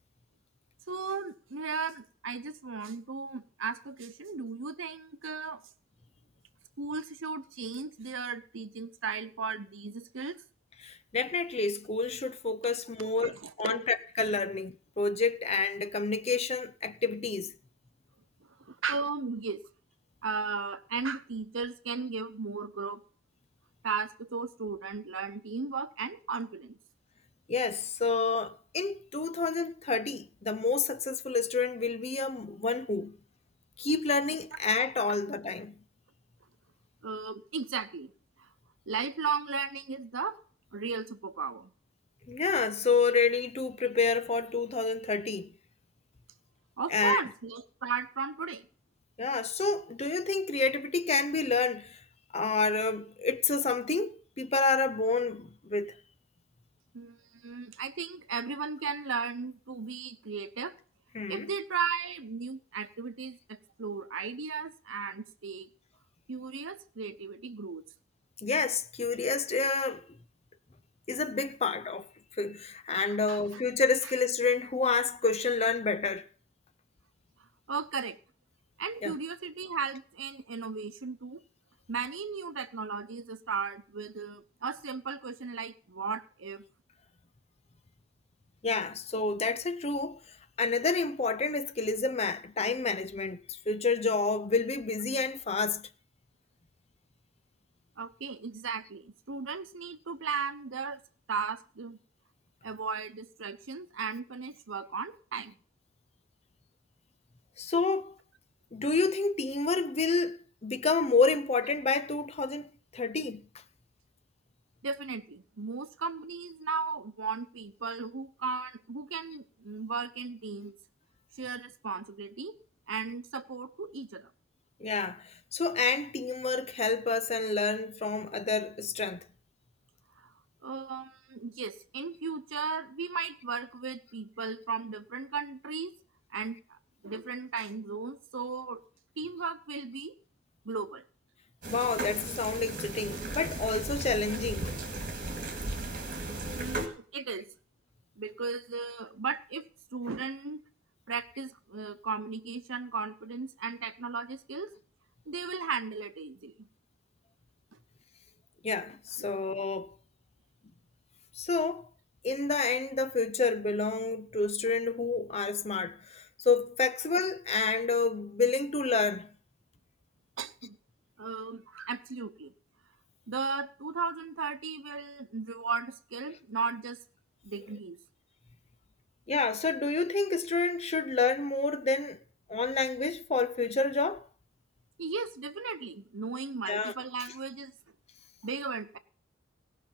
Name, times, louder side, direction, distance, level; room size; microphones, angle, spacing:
voice 1, 0.9-5.6 6.8-10.4 13.2-13.8 18.7-19.6 20.2-23.0 23.8-26.8 33.8-33.9 37.0-38.1 38.9-40.4 40.7-41.7 46.8-48.7 56.9-60.7 61.3-65.7 66.3-67.8 73.3-73.4 77.7-78.2 78.8-81.4 81.9-86.6 98.0-101.0 101.3-102.0 102.6-105.6 114.8-120.8 121.4-122.6 122.9-124.3 130.6-135.9 136.3-136.6 137.0-138.8 139.2-140.1 140.6-141.0 146.1-146.2 146.5-147.5 148.2-149.6 149.9-150.6 151.1-154.7 155.3-156.7 159.2-159.3 170.4-170.8 171.2-172.5 173.3-177.0 177.4-178.0 185.0-187.7 188.4-189.0, right 5 dB, 80° right, 0.9 m, -36 dB
voice 2, 10.8-17.5 27.5-33.2 33.8-35.7 42.3-45.5 46.9-47.2 49.2-52.0 52.3-55.9 61.1-61.5 68.4-70.0 71.1-72.1 72.4-76.3 79.0-79.2 88.6-90.2 90.6-95.9 107.6-108.1 108.7-110.4 110.6-113.4 124.8-129.2 141.7-144.7 158.6-159.9 161.4-161.8 162.2-169.3 179.3-182.2 182.5-184.3 186.7-186.9, left 4 dB, 30° left, 0.6 m, -29 dB
sound 1, 141.6-146.9, right 2 dB, 45° right, 2.3 m, -36 dB
17.5 x 5.9 x 7.2 m
head